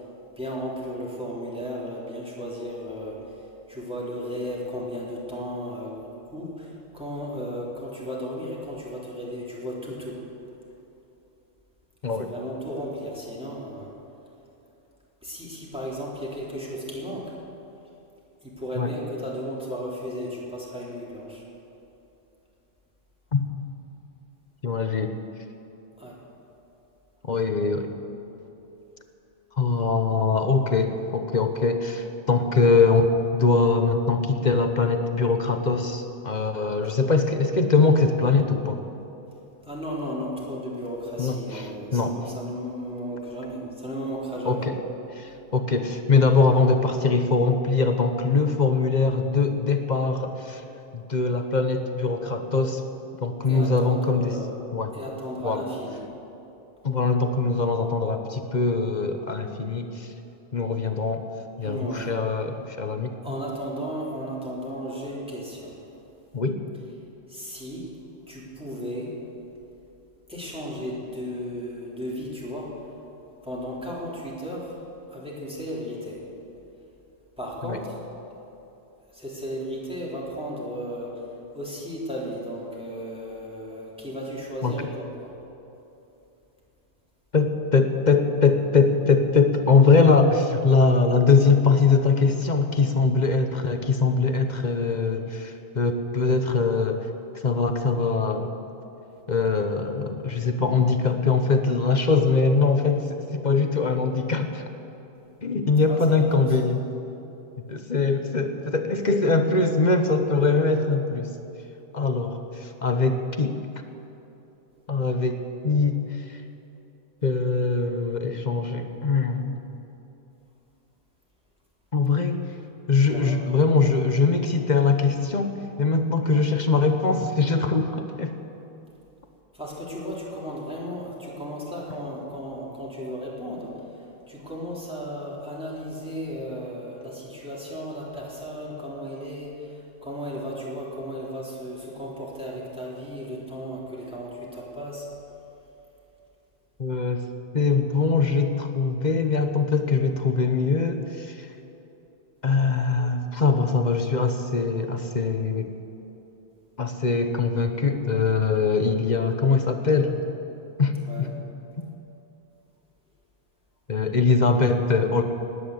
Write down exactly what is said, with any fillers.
bien remplir le formulaire, bien choisir, euh, tu vois, le rêve, combien de temps, euh, ou quand, euh, quand tu vas dormir et quand tu vas te réveiller, tu vois tout, tout. Il faut ouais. vraiment tout remplir, sinon, euh, si, si par exemple il y a quelque chose qui manque, il pourrait ouais. bien que ta demande soit refusée et tu passeras une nuit blanche. Imagine. Ouais. Oui, oui, oui. Ah, ok, ok, ok. Donc, euh, on doit maintenant quitter la planète Bureaucratos. Euh, je sais pas, est-ce que- est-ce qu'elle te manque cette planète ou pas? Ah non, non, non, trop de Non. bureaucratie, euh, ça, Non. me- ça ne me manque jamais, ça ne me manquera jamais. Ok, ok. Mais d'abord, avant de partir, il faut remplir donc le formulaire de départ de la planète Bureaucratos. Donc, Et nous avons attendre, comme des... Ouais, euh, et attendre à voilà. l'infini. Voilà, donc nous allons attendre un petit peu euh, à l'infini. Nous reviendrons vers vous, Ouais. chers, euh, chers amis. En attendant, en attendant, j'ai une question. Oui. Si tu pouvais échanger de, de vie, tu vois, pendant quarante-huit heures avec une célébrité. Par Oui. contre, cette célébrité va prendre euh, aussi ta vie. Donc, euh, qui vas-tu choisir Ok. et pourquoi? Tête, tête, tête, tête, tête, tête, tête. En vrai, la, la, la deuxième partie de ta question qui semble être, qui semble être euh, euh, peut-être euh, que ça va, que ça va, euh, je sais pas, handicaper en fait la chose, mais non, en fait, c'est c'est pas du tout un handicap. Il n'y a Ah, pas ça marche. d'inconvénient. C'est, c'est- peut-être- est-ce que c'est un plus? Même, ça pourrait même être un plus. Alors, avec qui? Avec qui euh, échanger? Hmm. En vrai, je, je- Ouais. vraiment, je, je m'excitais à la question, et maintenant que je cherche ma réponse, je trouve pas de réponse. Parce que tu vois, tu commences vraiment, tu commences là quand, quand, quand tu veux répondre. Tu commences à analyser euh, la situation, la personne, comment elle est, comment elle va, tu vois, comment elle va se, se comporter avec ta vie, le temps que les quarante-huit heures passent. Euh, c'est bon, j'ai trouvé, mais attends, peut-être que je vais trouver mieux. Euh, ça va, ça va, je suis assez, assez, assez convaincu. Euh, il y a, comment il s'appelle? Ouais. Euh, Elisabeth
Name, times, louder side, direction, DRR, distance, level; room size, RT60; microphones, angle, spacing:
voice 1, 0.4-3.2 3.7-6.0 6.3-10.2 12.1-13.9 15.2-17.4 18.4-21.4 26.0-26.2 39.7-44.7 53.5-54.6 54.9-56.0 61.6-62.1 63.2-65.7 67.3-67.9 68.3-69.1 70.3-72.7 73.4-74.7 75.1-76.2 77.4-78.0 79.1-81.2 81.5-85.3 105.8-106.5 123.1-123.4 129.5-133.8 134.3-145.1 161.1-161.3, equal, 5° right, -6 dB, 3.6 m, -34 dB
voice 2, 24.6-25.1 27.3-27.9 29.6-38.8 41.2-42.2 44.4-44.8 45.2-50.6 50.9-52.8 53.2-54.4 54.7-54.9 55.4-55.6 56.8-60.1 60.5-61.2 61.6-63.1 66.3-66.6 77.6-77.8 84.6-84.8 87.3-97.1 97.4-98.5 99.3-104.6 105.4-106.8 107.7-111.3 111.9-113.6 114.9-116.0 116.3-116.4 117.2-119.6 121.9-122.4 122.9-128.4 146.8-147.2 147.5-151.5 152.4-155.7 156.8-160.2 160.8-161.3 163.9-165.2, left 4 dB, 40° left, 6 dB, 1.0 m, -22 dB
19.0 x 9.7 x 8.0 m, 2.9 s
omnidirectional pair, 1.3 m